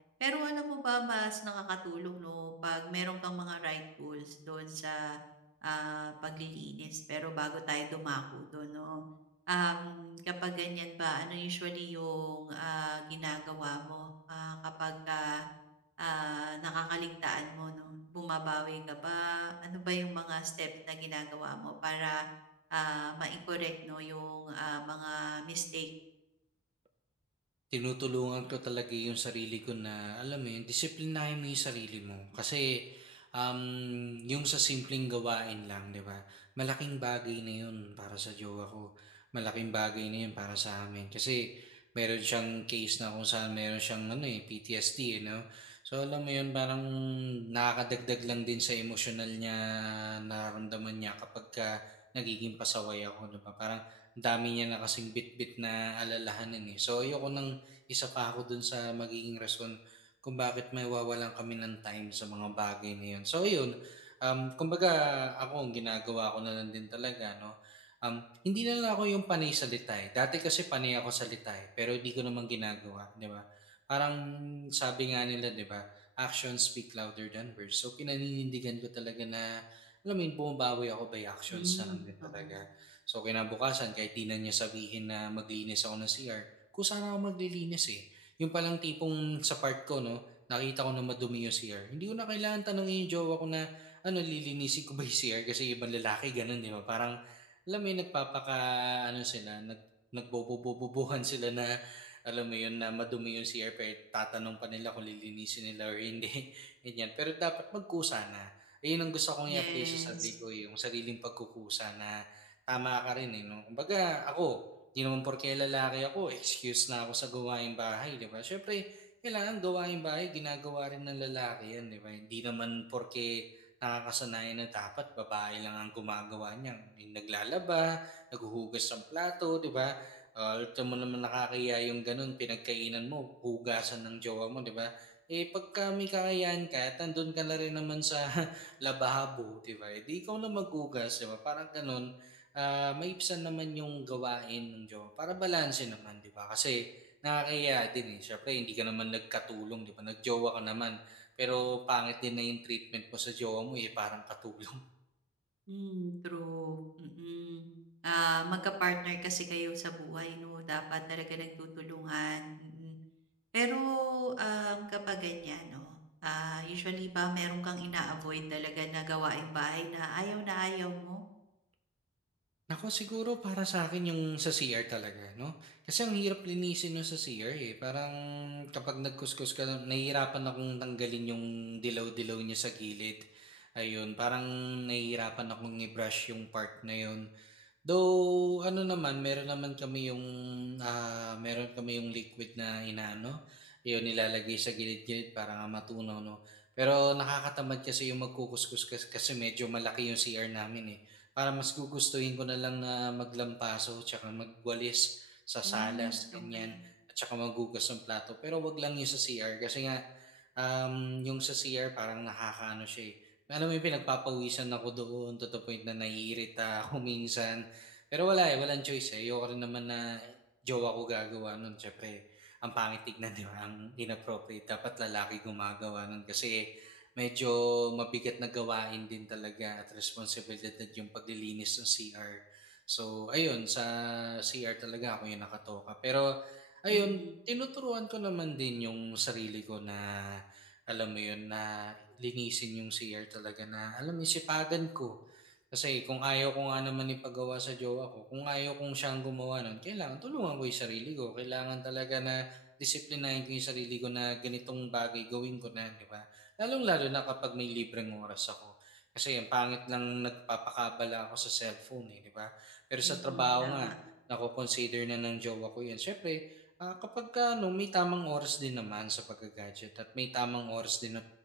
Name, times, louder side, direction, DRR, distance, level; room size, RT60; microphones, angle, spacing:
voice 1, 0.2-5.2 5.6-9.0 9.5-15.5 16.0-22.3 22.7-25.9 81.5-82.5 109.5-110.3 155.7-157.7 158.0-163.0 163.5-171.2 205.6-206.8 236.9-237.3 263.0-263.9, right 4 dB, 85° right, 6 dB, 0.9 m, -37 dB
voice 2, 27.7-86.4 86.7-90.2 90.5-99.8 100.1-114.6 114.9-154.8 172.7-213.1 213.5-220.4 220.7-263.9 264.3-271.2, right 4 dB, 25° right, 6 dB, 0.4 m, -36 dB
12.5 x 5.0 x 3.9 m, 0.93 s
head